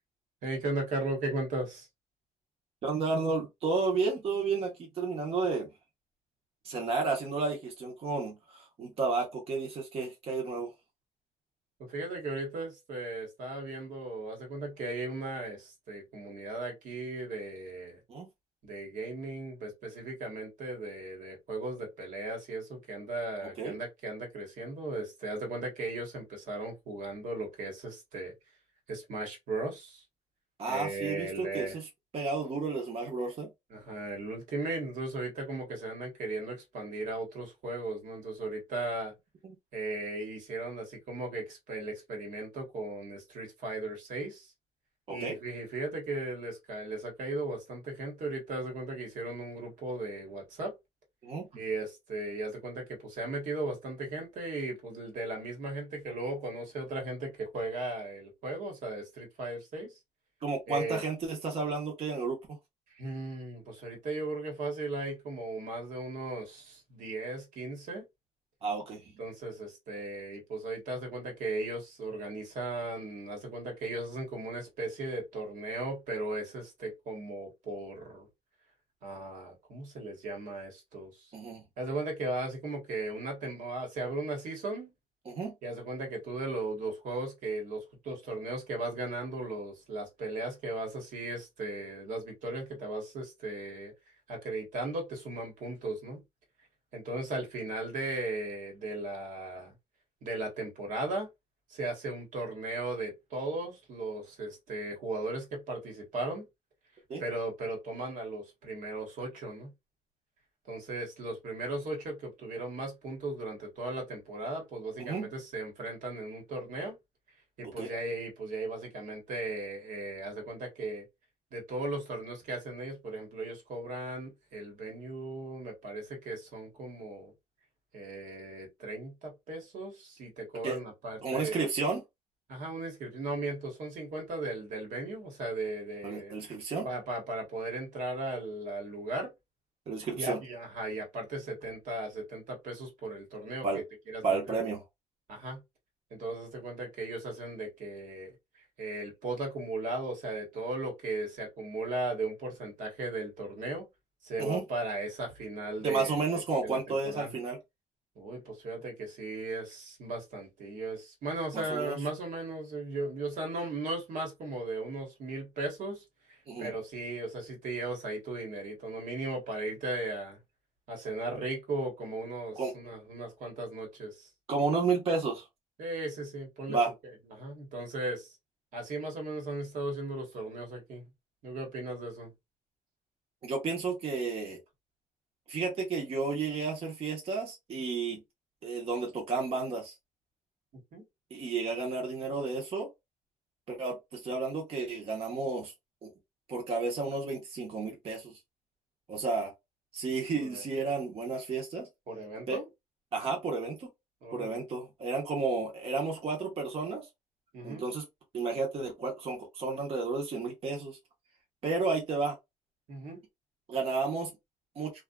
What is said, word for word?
Hey, ¿qué onda, Carlos? ¿Qué cuentas? ¿Qué onda, Arnold? ¿Todo bien? ¿Todo bien? Aquí terminando de cenar, haciendo la digestión con un tabaco. ¿Qué dices? ¿Qué, qué hay de nuevo? Pues fíjate que ahorita este, estaba viendo, haz de cuenta que hay una este, comunidad aquí de, ¿Mm? de gaming, pues, específicamente de, de juegos de peleas y eso que anda, ¿Ok? que anda, que anda creciendo. Este, haz de cuenta que ellos empezaron jugando lo que es este Smash Bros. Ah, sí, he visto que eso es pegado duro el Smash Bros. ¿eh? Ajá, el Ultimate, entonces ahorita como que se andan queriendo expandir a otros juegos, ¿no? Entonces ahorita eh, hicieron así como que exp- el experimento con Street Fighter seis ¿Ok? y fí- fíjate que les, ca- les ha caído bastante gente, ahorita haz de cuenta que hicieron un grupo de WhatsApp ¿Mm? y este, ya haz de cuenta que pues se ha metido bastante gente y pues de de la misma gente que luego conoce otra gente que juega el juego, o sea, Street Fighter seis. ¿Cómo cuánta gente estás hablando que hay en el grupo? Mm, pues ahorita yo creo que fácil hay como más de unos diez quince. Ah, ok. Entonces, este, y pues ahorita haz de cuenta que ellos organizan, haz de cuenta que ellos hacen como una especie de torneo, pero es este como por, ah, ¿cómo se les llama a estos? Ujú, Haz de cuenta que va así como que una temporada, se abre una season. ujú. Y haz de cuenta que tú de los, los juegos que, los, los torneos que vas ganando, los, las peleas que vas así, este, las victorias que te vas, este, acreditando, te suman puntos, ¿no? Entonces al final de, de la, de la temporada se hace un torneo de todos los, este, jugadores que participaron, ¿Sí? pero, pero toman a los primeros ocho, ¿no? Entonces, los primeros ocho que obtuvieron más puntos durante toda la temporada, pues Ujú. básicamente se enfrentan en un torneo y ¿Ok? pues ya ahí, pues ya ahí básicamente, eh, haz de cuenta que de todos los torneos que hacen ellos, por ejemplo, ellos cobran el venue, me parece que son como eh, treinta pesos y te cobran ¿Qué? ¿Como una aparte, inscripción? ajá, una inscripción, no miento, son cincuenta del, del venue, o sea, de, ¿La la de, inscripción? para, para, para poder entrar al al lugar. La Y, a- inscripción. y, ajá, y aparte setenta setenta pesos por el torneo Para que el, te quieras para el meter. premio. Ajá. Entonces te cuenta que ellos hacen de que el pot acumulado, o sea, de todo lo que se acumula de un porcentaje del torneo, se va Ujú. para esa final Que más o de, menos de, como de la cuánto es al temporada. final. Uy, pues fíjate que sí es bastantillo. Es, bueno, o Más o sea, menos. más o menos, eh, yo, yo, o sea, no, no es más como de unos mil pesos, Ujú. pero sí, o sea, sí te llevas ahí tu dinerito, ¿no? Mínimo para irte a, a cenar rico como unos, Como, unas, unas cuantas noches. como unos mil pesos. Sí, sí, sí, ponle Va. tú que. Ajá, entonces, así más o menos han estado haciendo los torneos aquí. ¿Tú qué opinas de eso? Yo pienso que, fíjate que yo llegué a hacer fiestas y eh, donde tocaban bandas Ujú. y llegué a ganar dinero de eso, pero te estoy hablando que ganamos por cabeza unos veinticinco mil pesos. O sea, sí, Por, sí eran buenas fiestas. por Pe- evento. Ajá, por evento, por Órale. evento. Eran como, éramos cuatro personas, Ujú, entonces imagínate, de cua- son, son alrededor de cien mil pesos. Pero ahí te va. ujú. Ganábamos mucho.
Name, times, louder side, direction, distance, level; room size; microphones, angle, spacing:
voice 1, 0.4-1.9 11.8-18.0 18.6-28.3 28.9-30.0 30.7-31.8 33.7-39.1 39.7-44.5 45.1-50.7 51.5-59.9 60.7-61.0 62.9-68.0 69.2-78.3 79.0-81.3 81.8-84.9 85.6-93.9 94.3-96.2 96.9-99.7 100.2-101.3 101.7-106.5 107.2-109.7 110.7-117.0 117.6-121.0 121.5-127.3 127.9-131.6 132.5-136.3 136.8-139.3 140.2-143.7 144.1-144.4 145.3-145.6 146.1-148.3 148.8-153.9 154.2-157.3 158.1-170.4 170.9-174.3 175.8-176.8 177.3-178.4 178.7-181.1 181.4-182.3 190.9-191.0 200.3-200.6 202.1-202.7 204.2-204.6 207.5-207.8 212.9-213.2, right 2 dB, 85° right, 1.3 m, -37 dB
voice 2, 2.8-5.7 6.6-10.7 18.1-18.3 23.6-23.8 30.6-31.9 32.1-33.5 39.4-39.6 45.1-45.3 51.2-51.6 60.4-62.4 68.6-69.0 81.3-81.6 85.3-85.5 107.1-107.2 115.0-115.3 117.8-117.9 130.6-130.8 131.2-132.0 136.0-136.9 139.9-140.4 143.6-143.8 144.2-144.8 154.4-154.6 155.8-157.6 161.5-162.0 166.5-166.7 172.6-172.7 174.5-175.5 176.7-176.9 183.4-184.6 185.5-188.2 188.6-189.9 191.3-192.9 193.7-195.7 196.0-196.1 196.5-198.4 199.1-199.5 199.9-201.9 202.5-202.6 203.1-203.9 204.3-207.1 207.6-208.0 208.3-211.0 211.6-212.3 213.7-214.3 214.8-214.9, right 4 dB, 50° right, 0.8 m, -32 dB
2.6 x 2.4 x 2.3 m
cardioid pair, 140°, 13 cm